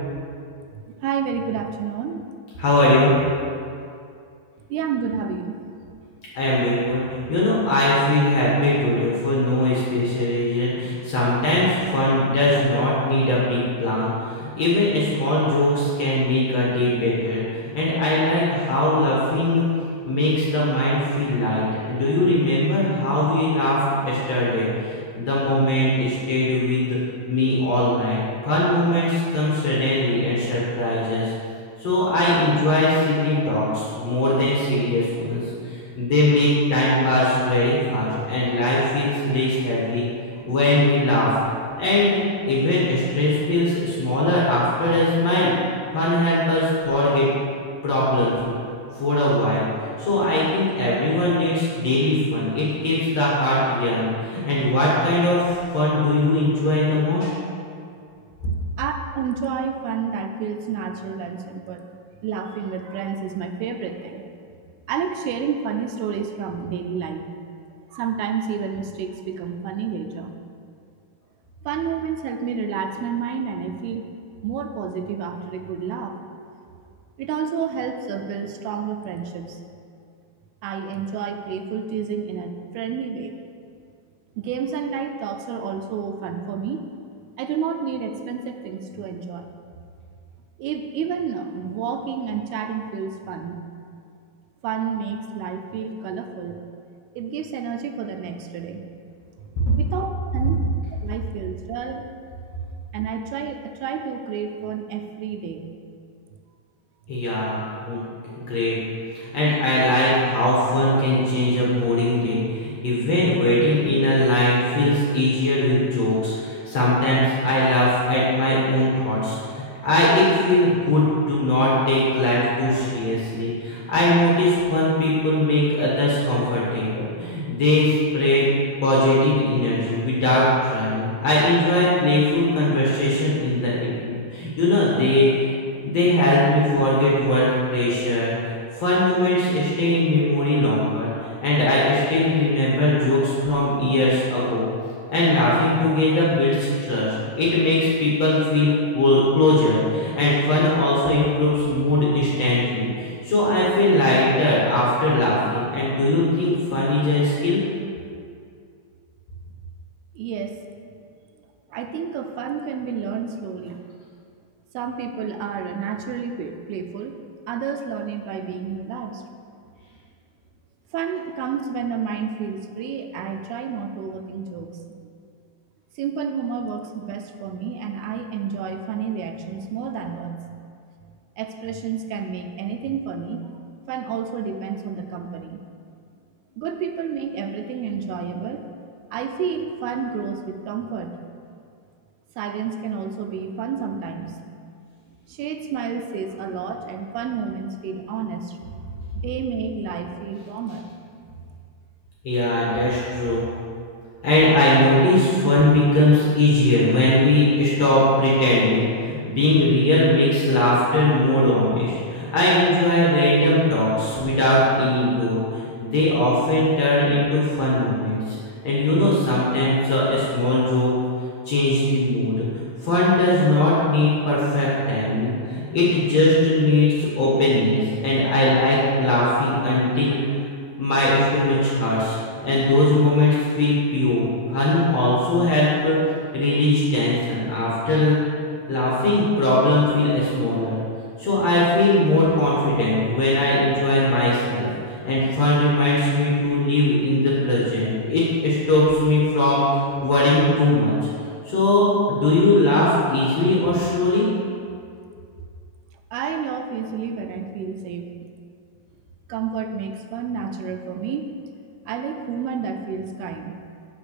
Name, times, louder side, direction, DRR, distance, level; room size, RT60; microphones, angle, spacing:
voice 1, 0.7-2.2 4.7-5.6 5.9-6.1 13.0-13.1 58.8-61.9 62.2-64.3 64.9-67.3 67.9-70.3 71.7-74.1 74.4-76.2 77.2-79.6 80.6-83.3 84.4-86.9 87.4-89.5 90.6-93.6 94.6-96.6 97.2-98.8 99.8-100.6 101.0-102.1 102.9-105.7 160.2-160.6 161.7-163.8 164.7-167.2 167.5-169.2 170.9-174.8 176.0-180.4 181.4-183.5 183.9-185.6 186.6-188.7 189.1-191.2 192.4-194.6 195.0-198.6 199.1-200.9 201.2-201.4 256.1-258.3 259.3-261.4 261.9-263.6, right 7 dB, 85° right, 6 dB, 2.5 m, -29 dB
voice 2, 2.6-3.2 6.4-27.0 27.3-31.3 31.8-40.0 40.5-41.3 41.8-42.2 42.4-45.5 45.9-47.3 47.8-48.5 48.9-49.7 50.0-57.3 107.1-108.0 108.3-108.8 109.1-128.5 128.8-135.5 135.8-144.7 145.1-157.6 202.2-203.5 204.2-218.4 218.6-220.9 221.5-222.5 222.8-230.4 230.8-232.2 232.4-236.0 236.3-238.2 238.7-240.8 241.2-250.9 251.4-254.3, left 1 dB, 60° left, -6 dB, 1.9 m, -20 dB
7.0 x 5.6 x 6.5 m, 2.3 s
omnidirectional pair, 4.4 m